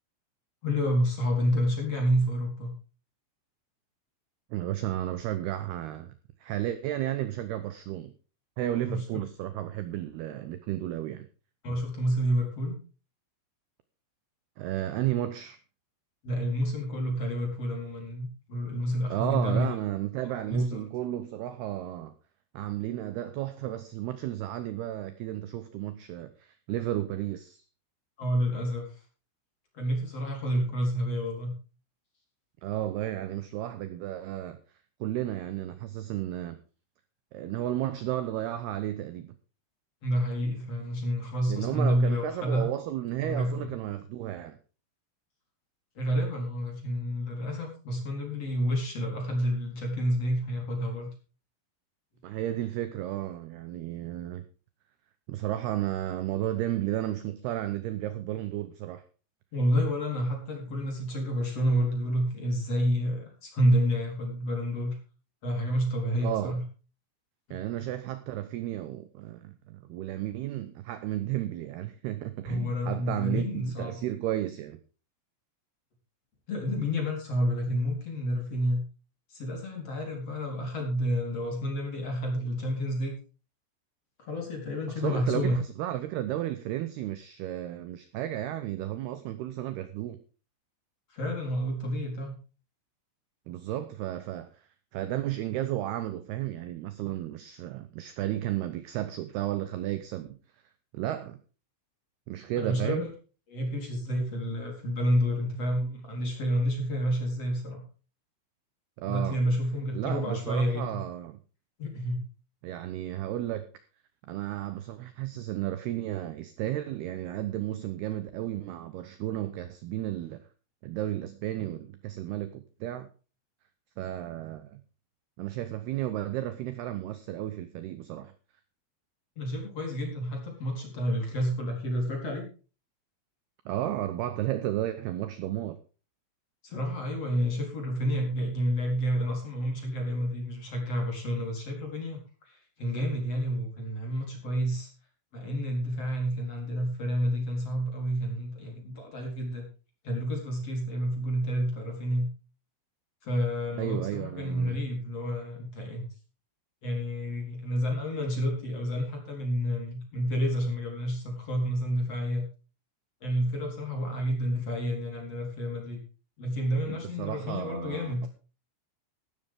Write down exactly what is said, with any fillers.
قول لي بقى بالصحاب، انت بتشجع مين في اوروبا؟ يا باشا انا بشجع حاليا، يعني بشجع برشلونة. هي وليفربول برشلونة. الصراحة بحب ال- الاتنين دول قوي يعني. هو شفت موسم ليفربول؟ آه انهي ماتش؟ لا، الموسم كله بتاع ليفربول عموما. الموسم الاخير فيه اه لا، الدوري انا متابع الموسم ريستارت. كله بصراحة. عاملين اداء تحفة، بس الماتش اللي زعلني بقى اكيد انت شفته، ماتش آه، ليفر وباريس. اه للاسف. كان نفسي صراحه ياخد الكره الذهبيه والله. اه والله، يعني مش لوحدك ده. آه كلنا، يعني انا حاسس ان ان هو الماتش ده اللي ضيعها عليه تقريبا. ده حقيقي فعلا، عشان خلاص لان اصلا هما لو ديمبلي كانوا لو كسبوا او خدها وصلوا للنهاية اظن هيفرق. كانوا هياخدوها يعني. غالبا اه، لكن للاسف عثمان ديمبلي وش لو اخد الشامبيونز ليج هياخدها برضه. ما هي دي الفكرة، اه يعني. بصراحة أنا موضوع ديمبلي ده أنا مش مقتنع إن ديمبلي ياخد بالون دور بصراحة. والله ولا انا، حتى كل الناس اللي بتشجع برشلونه برضه بيقولوا ازاي عثمان ديمبلي هياخد بالون دور. آه، حاجه مش طبيعيه اه صراحه. يعني أنا شايف حتى رافينيا و... آه، ولامين أحق من ديمبلي يعني. هو حتى لامين عاملين صعب. تأثير كويس يعني. لا، لامين يامال صعب لكن ممكن رافينيا. بس للأسف أنت عارف بقى، لو أخد لو عثمان ديمبلي أخد الشامبيونز ليج خلاص هي تقريبا شبه أصلا أنت لو جيت محسومة. حسبتها على فكرة، الدوري الفرنسي مش آه، مش حاجة يعني، ده هم أصلا كل سنة بياخدوه. فعلا هو ده الطبيعي بتاعه. بالظبط. ف... ف... فده مش إنجاز هو عمله، فاهم يعني؟ مثلا مش مش فريق كان ما بيكسبش وبتاع ولا خلاه يكسب. لا، مش أنا كده، مش فاهم. فاهم هي بتمشي إزاي في ال... في البالون دور، أنت فاهم؟ ما عنديش فكرة ما عنديش فكرة هي ماشية إزاي بصراحة. دلوقتي لما اه بشوف لا إنجلترا بعشوائية بصراحة، جدا. يعني هقول لك، انا بصراحه حاسس ان رافينيا يستاهل، يعني قدم موسم جامد قوي مع برشلونه وكاسبين ال- الدوري الاسباني والكاس الملك وبتاع. فانا شايف رافينيا، وبعدين رافينيا فعلا مؤثر قوي في الفريق بصراحه. أنا شايفه كويس جدا، حتى في الماتش بتاع الكلاسيكو الأخير ده اتفرجت عليه. اه أربعة ثلاثة ده كان ماتش دمار. صراحة أيوه، يعني شايفه رافينيا جا- جامد، لعيب جامد. أنا أصلا من بشجع ريال مدريد مش بشجع برشلونة، بس شايف رافينيا كان جامد يعني، وكان عامل ماتش كويس. مع ان الدفاع يعني كان عندنا في ريال مدريد كان صعب قوي، كان يعني ضعيف جدا. كان لوكاس فاسكيز تقريبا في الجون التالت بتاع رافينيا. فالموضوع ايوه ايوه، بصراحة كان انا غريب، اللي هو انت انت يعني انا زعلان قوي من انشيلوتي، او زعلان حتى من من بيريز عشان ما جابلناش صفقات مثلا دفاعية. يعني الفرقة بصراحة واقعة جدا دفاعيا يعني عندنا في ريال مدريد. لكن ده ما يمنعش ان رافينيا برضو بصراحه جامد.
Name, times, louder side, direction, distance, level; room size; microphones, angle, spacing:
voice 1, 0.6-2.7 8.8-9.0 11.6-12.7 16.2-19.8 20.3-20.8 28.2-28.9 29.7-31.5 40.0-42.7 43.2-43.7 45.9-51.1 59.5-65.0 65.4-66.6 67.5-67.6 72.4-74.0 76.5-78.8 79.3-83.1 84.2-85.5 91.1-92.3 102.6-103.1 103.5-107.8 109.0-111.0 111.8-112.2 129.4-132.5 136.6-142.2 142.5-144.9 145.3-149.7 150.0-152.3 153.2-156.1 156.8-162.4 163.2-166.0 166.4-168.3, equal, 35° left, 4.6 m, -29 dB
voice 2, 4.5-6.2 6.4-8.1 8.6-11.3 14.6-15.6 19.1-22.1 22.5-27.6 32.6-34.6 35.0-36.6 37.3-39.3 41.5-44.6 52.2-54.5 55.3-59.0 66.2-66.6 67.5-74.8 84.9-90.2 93.5-100.4 100.9-101.4 102.3-103.1 109.0-109.4 109.9-111.4 112.6-113.7 114.3-120.4 120.8-123.1 124.0-124.8 125.4-128.3 133.7-135.8 153.8-154.8 166.9-168.3, right 13 dB, 80° right, 2.4 m, -33 dB
15.5 x 12.5 x 3.6 m
omnidirectional pair, 5.7 m